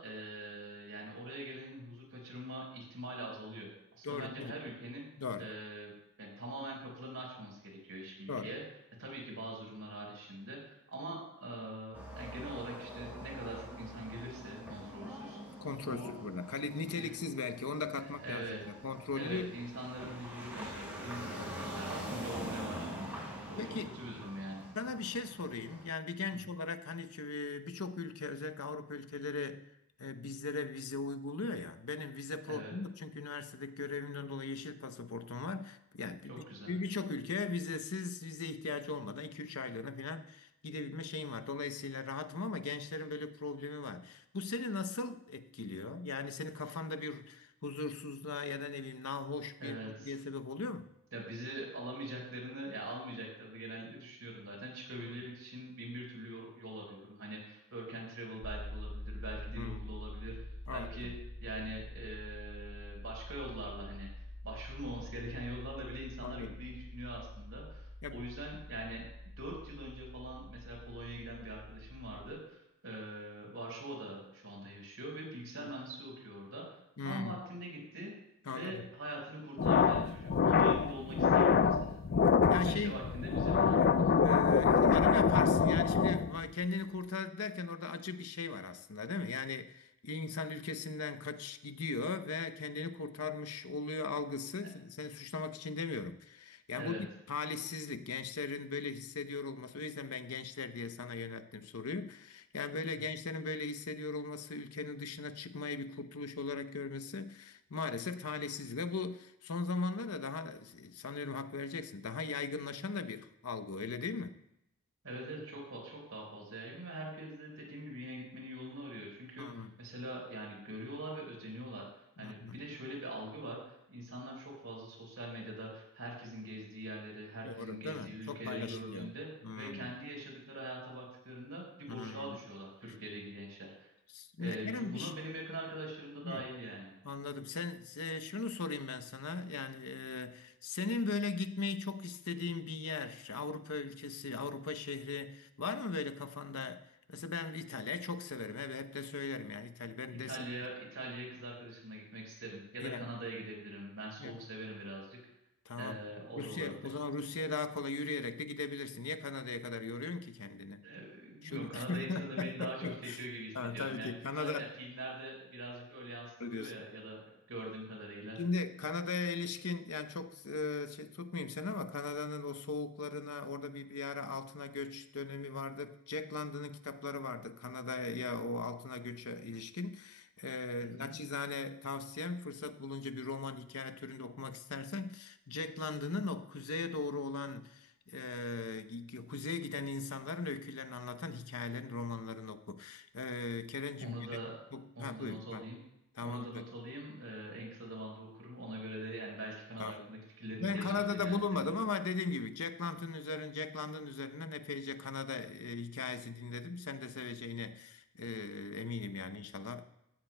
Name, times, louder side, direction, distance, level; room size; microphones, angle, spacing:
voice 1, 0.0-5.0 5.4-5.9 6.2-8.6 9.0-16.1 16.9-17.1 18.0-18.6 19.1-24.6 26.3-26.4 32.5-32.8 36.3-36.7 49.6-50.1 51.1-60.4 60.7-61.1 61.4-64.1 64.4-69.1 69.4-76.7 77.0-78.1 78.5-82.0 82.5-84.1 96.7-97.0 102.9-103.0 115.0-121.9 122.2-129.3 129.6-133.9 134.4-137.0 150.1-155.2 155.8-156.8 160.8-168.4 180.8-181.1 194.0-194.6 195.0-195.8 196.2-201.8, right 1 dB, 70° right, 4.5 m, -44 dB
voice 2, 4.0-4.5 5.2-5.5 8.3-8.5 15.6-19.5 21.3-21.5 23.6-23.9 24.8-29.7 30.0-50.9 55.0-55.2 59.5-59.9 60.7-61.1 66.2-66.6 68.0-68.2 75.6-75.7 77.0-77.4 78.5-78.9 82.5-83.0 84.2-114.3 119.4-119.7 122.2-122.6 127.4-129.1 129.4-129.9 131.9-132.4 134.1-135.1 136.2-136.4 137.0-150.5 152.8-153.1 154.2-154.4 155.7-156.0 156.3-160.8 161.4-163.2 163.5-164.7 166.4-166.7 168.4-194.2 194.7-195.6 196.2-196.6 199.8-200.1 200.6-209.8, left 4 dB, 80° left, 0.7 m, -39 dB
sound 1, 11.9-25.9, equal, 10° right, 4.6 m, -45 dB
sound 2, 58.4-72.3, left 1 dB, 65° left, 1.9 m, -46 dB
sound 3, 79.6-86.4, left 6 dB, 45° left, 0.3 m, -26 dB
17.0 x 14.5 x 2.2 m
head